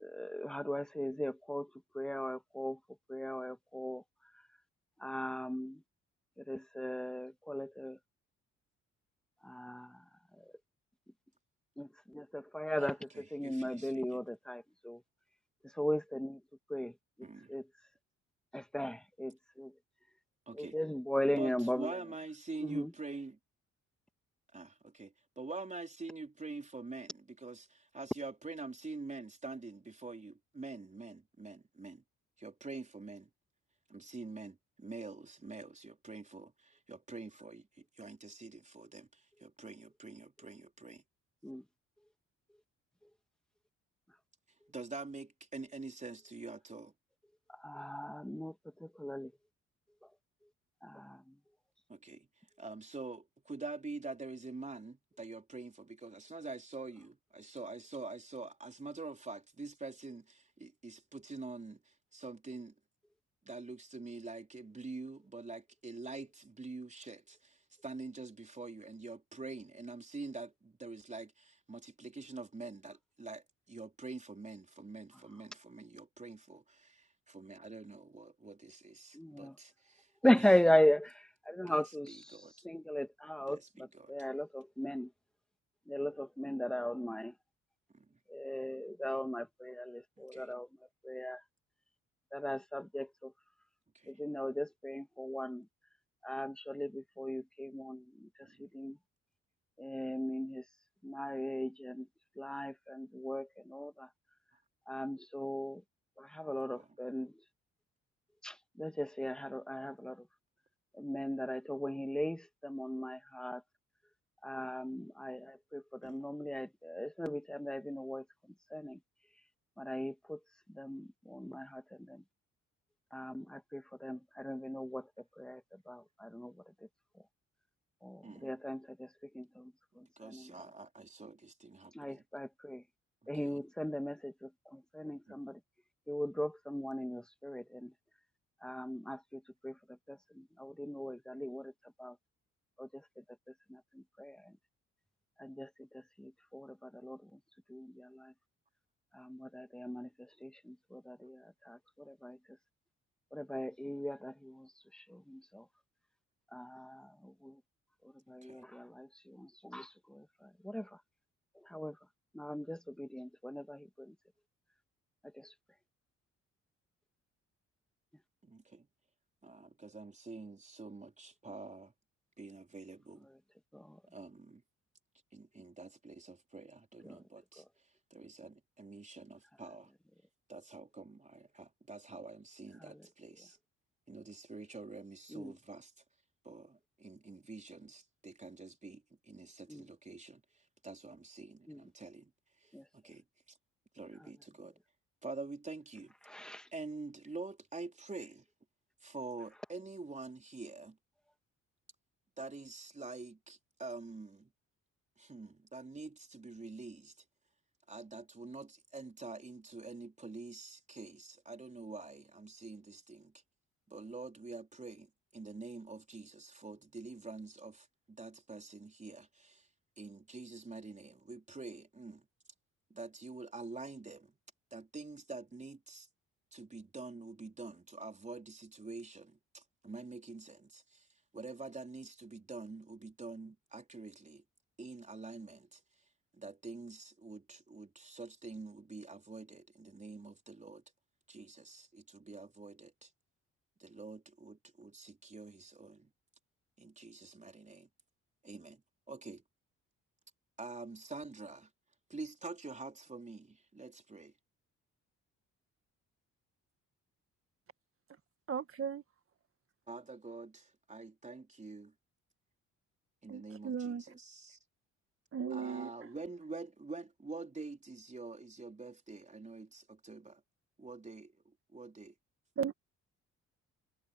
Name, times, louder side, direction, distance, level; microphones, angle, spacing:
voice 1, 0.0-1.7 1.9-2.8 3.1-4.0 5.0-5.8 6.5-8.0 9.4-10.0 10.4-10.5 11.8-15.0 15.7-16.4 16.7-16.9 17.5-17.6 18.5-19.7 20.5-22.0 22.6-22.9 41.4-41.6 47.5-48.5 48.8-49.3 50.8-51.3 79.1-79.5 80.2-82.4 82.6-85.1 85.9-87.3 88.3-90.7 91.0-91.4 92.3-93.3 94.1-95.7 96.2-99.0 99.8-100.6 101.0-102.1 102.4-104.1 104.9-105.8 106.2-107.3 108.4-110.3 111.0-113.6 114.4-118.2 118.7-119.0 119.8-120.4 120.7-122.2 123.1-125.1 125.4-125.6 125.9-126.5 128.0-129.1 129.3-130.5 131.9-132.8 133.3-135.6 136.1-137.9 138.6-141.7 142.0-142.2 142.8-143.2 143.7-144.5 145.4-147.4 147.7-148.3 149.1-152.4 153.3-155.7 156.5-157.6 158.3-160.9 161.7-162.0 162.3-164.1 165.3-165.5 173.7-174.0 177.0-177.2 182.8-182.9 185.3-185.5 189.7-189.9 191.7-191.9 192.7-192.8 196.3-196.7, equal, ahead, 2.3 m, -38 dB
voice 2, 12.8-14.2 17.2-17.5 20.5-20.8 21.2-23.4 24.5-32.0 32.4-33.3 33.9-41.0 44.7-46.9 51.9-62.7 63.4-80.1 81.5-82.5 83.4-84.3 87.9-88.2 90.2-90.5 93.9-94.2 98.4-98.7 106.7-106.9 116.0-116.3 128.2-128.6 130.2-132.2 133.2-133.6 135.3-135.5 158.3-158.6 168.4-168.9 169.4-171.9 172.4-173.3 174.1-174.6 175.3-179.9 180.5-183.6 184.1-185.9 186.4-192.3 192.6-193.6 193.9-194.7 195.2-196.1 196.7-198.4 199.0-201.0 202.4-204.5 205.2-207.2 207.9-213.3 213.9-219.7 220.0-222.3 222.9-224.3 224.7-226.1 226.5-231.1 231.3-234.4 234.8-235.8 236.3-240.8 241.3-243.1 243.8-246.1 246.8-247.9 248.4-248.8 249.1-249.4 250.6-251.7 252.1-254.3 259.9-261.9 263.2-264.6 265.5-270.4 270.8-272.1, right 3 dB, 25° right, 4.6 m, -47 dB
voice 3, 258.5-259.0 263.3-264.0 265.3-265.9 272.6-272.7, right 7 dB, 45° right, 1.7 m, -36 dB
cardioid pair, 90°, 30 cm